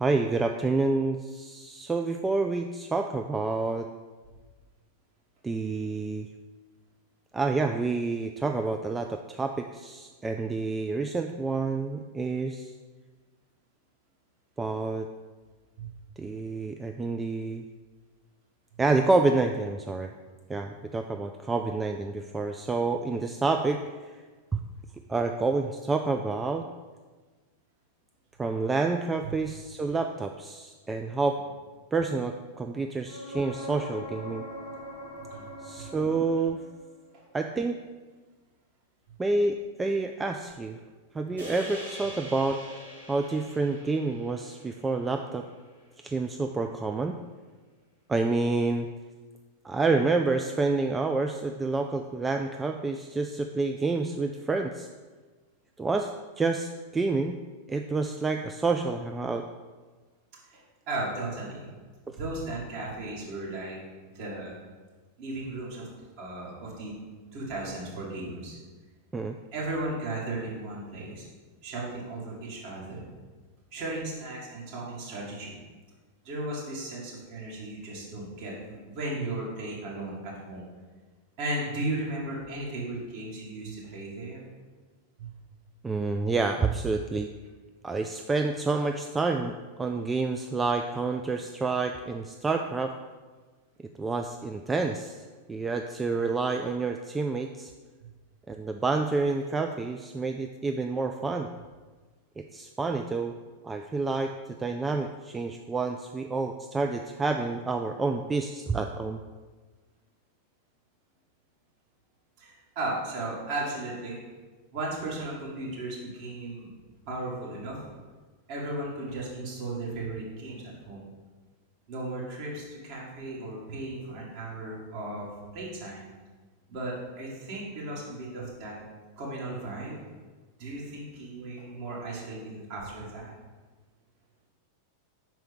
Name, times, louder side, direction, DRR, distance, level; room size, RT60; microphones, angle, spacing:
voice 1, 0.0-3.9 5.4-6.3 7.3-12.7 14.6-15.1 16.2-17.6 18.8-20.1 20.5-23.8 24.5-24.6 25.1-26.6 28.4-31.4 31.9-34.4 35.6-36.6 37.3-37.8 39.2-40.8 41.1-42.6 43.1-45.4 46.0-47.2 48.1-48.9 49.6-54.9 55.8-57.3 57.7-59.4 62.1-62.2 69.1-69.4 85.8-87.3 87.8-92.9 94.0-95.2 95.5-97.7 98.5-101.5 102.4-103.3 103.6-109.2, right 3 dB, 15° right, 5 dB, 0.3 m, -28 dB
sound 1, 33.1-36.8 40.5-40.6, equal, 45° left, 1.1 m, -41 dB
sound 2, 41.4-45.8, equal, 85° right, 1.9 m, -44 dB
voice 2, 60.5-61.7 62.2-63.8 64.1-64.6 65.2-65.9 66.2-66.9 67.3-68.6 69.5-71.2 71.6-73.0 73.7-75.6 76.2-80.7 81.4-84.5 85.2-85.3 112.4-114.2 114.7-116.7 117.1-117.9 118.5-121.1 121.9-125.3 125.5-126.0 126.7-128.7 129.2-130.0 130.6-133.3, right 2 dB, 45° right, -4 dB, 2.1 m, -35 dB
5.6 x 4.5 x 5.2 m, 1.3 s
figure-of-eight pair, 90°, 0 cm